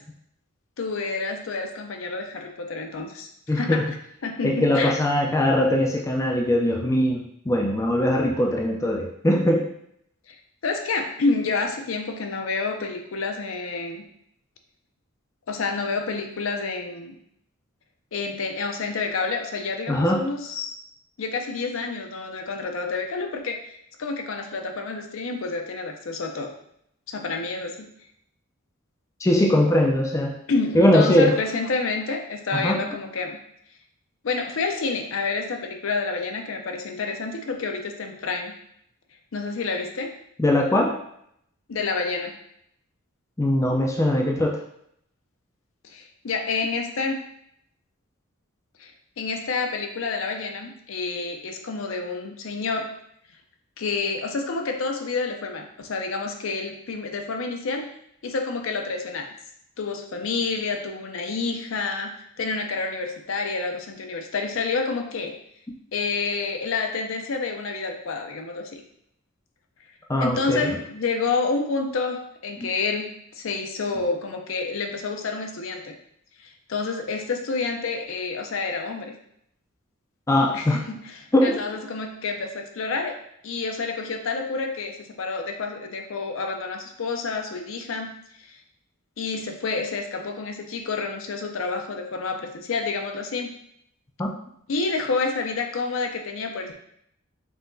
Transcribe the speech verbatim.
Tú eras, tú eras compañero de Harry Potter entonces. Es que la pasaba cada rato en ese canal y yo, Dios mío. Bueno, me volvió Harry Potter en estos días. ¿Sabes qué? Yo hace tiempo que no veo películas en, o sea, no veo películas en, en, te- o sea, en T V Cable, o sea, ya digamos Ajá. unos, yo casi diez años no, no he contratado T V Cable porque es como que con las plataformas de streaming pues ya tienes acceso a todo. O sea, para mí es así. Sí, sí, comprendo, o sea. Y bueno, Entonces, sí. recientemente estaba Ajá. viendo como que, bueno, fui al cine a ver esta película de la ballena que me pareció interesante y creo que ahorita está en Prime. No sé si la viste, ¿De la cual? de la ballena. No me suena de qué trata. Ya, en este, en esta película de la ballena eh, es como de un señor que, o sea, es como que toda su vida le fue mal. O sea, digamos que él prim- de forma inicial hizo como que lo traicionaron. Tuvo su familia, tuvo una hija, tenía una carrera universitaria, era docente universitario, o sea, le iba como que eh, la tendencia de una vida adecuada, digámoslo así. Ah, ok. Entonces llegó un punto en que él se hizo como que le empezó a gustar un estudiante. Entonces, este estudiante, eh, o sea, era hombre. Ah, Entonces, como que empezó a explorar y, o sea, le cogió tal locura que se separó, dejó, a- dejó, abandonó a su esposa, a su hija y se fue, se escapó con ese chico, renunció a su trabajo de forma presencial, digámoslo así, y dejó esa vida cómoda que tenía por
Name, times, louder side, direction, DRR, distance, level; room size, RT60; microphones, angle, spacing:
voice 1, 0.8-4.0 4.2-5.0 10.3-10.4 10.6-14.0 15.5-17.1 18.1-20.7 21.2-26.5 27.1-27.9 30.5-33.4 34.2-38.5 39.3-40.1 41.7-42.3 45.9-47.2 48.8-48.9 49.2-52.9 53.8-57.9 58.2-59.3 59.8-65.3 65.9-68.8 70.2-75.9 76.4-79.1 80.5-83.1 83.4-88.1 88.4-88.6 89.2-93.5 94.7-96.7, left 4 dB, 65° left, 4 dB, 0.5 m, -29 dB
voice 2, 3.5-3.8 4.4-9.7 19.9-20.2 29.2-30.3 30.8-31.3 32.5-32.8 40.4-40.9 43.4-44.6 70.1-70.7 80.3-80.8 81.3-81.5 94.2-94.3, left 1 dB, 15° left, 0 dB, 0.4 m, -21 dB
5.5 x 2.8 x 2.6 m, 0.72 s
head